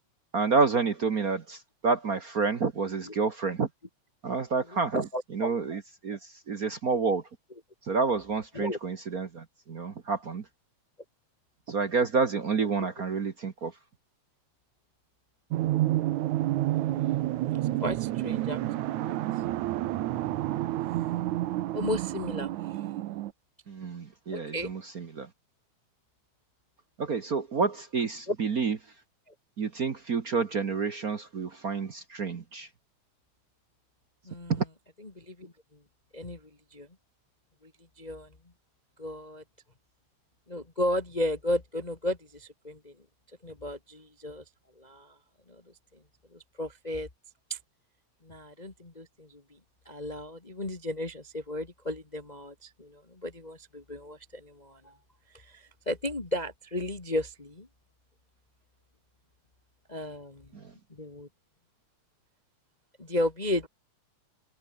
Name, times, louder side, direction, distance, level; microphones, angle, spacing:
voice 1, 0.3-3.7 4.2-5.1 5.3-7.2 7.8-10.4 11.7-13.7 23.7-25.3 27.0-28.8 29.6-32.7 34.5-34.6 60.5-60.7, right 4 dB, 45° right, 1.2 m, -29 dB
voice 2, 4.9-5.5 8.5-8.8 16.8-17.0 17.5-18.6 18.9-19.1 21.7-22.8 24.3-24.7 28.3-28.4 34.2-34.6 35.1-35.5 36.1-36.4 36.7-36.9 38.0-38.3 39.0-39.4 40.5-42.9 43.4-44.4 44.8-45.1 45.5-45.6 46.3-47.1 47.5-47.6 48.2-49.4 49.8-54.9 55.3-57.7 59.9-60.4 61.0-61.3 63.0-63.7, left 1 dB, 15° left, 1.5 m, -34 dB
sound 1, 15.5-23.3, right 15 dB, 80° right, 2.3 m, -29 dB
omnidirectional pair, 3.3 m